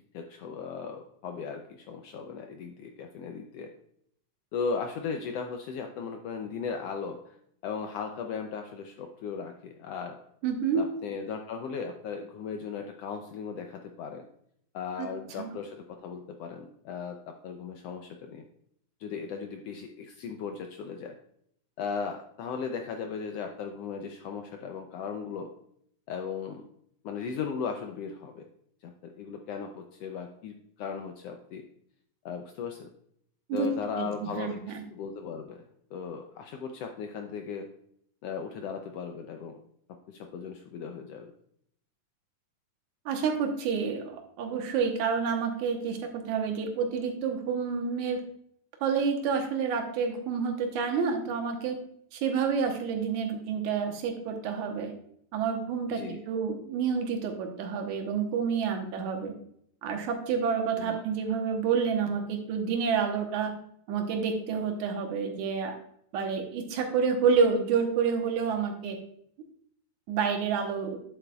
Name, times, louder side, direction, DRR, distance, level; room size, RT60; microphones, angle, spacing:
voice 1, 0.1-3.7 4.5-7.4 7.6-10.2 10.7-14.3 14.7-18.4 19.0-21.2 21.8-25.5 26.1-26.7 27.0-28.4 28.8-31.6 32.2-32.9 33.5-35.6 35.9-37.7 38.2-39.6 40.1-41.3 55.9-56.2 60.8-61.0, left 6 dB, 75° left, 4 dB, 1.5 m, -37 dB
voice 2, 10.4-10.9 15.0-15.1 15.4-15.5 33.5-33.7 34.0-34.8 43.1-48.2 48.8-51.8 52.1-54.9 55.3-59.3 59.8-63.5 63.9-65.8 66.1-69.0 70.1-71.0, right 6 dB, 85° right, 4 dB, 2.4 m, -29 dB
9.0 x 7.6 x 2.3 m, 0.67 s
omnidirectional pair, 3.3 m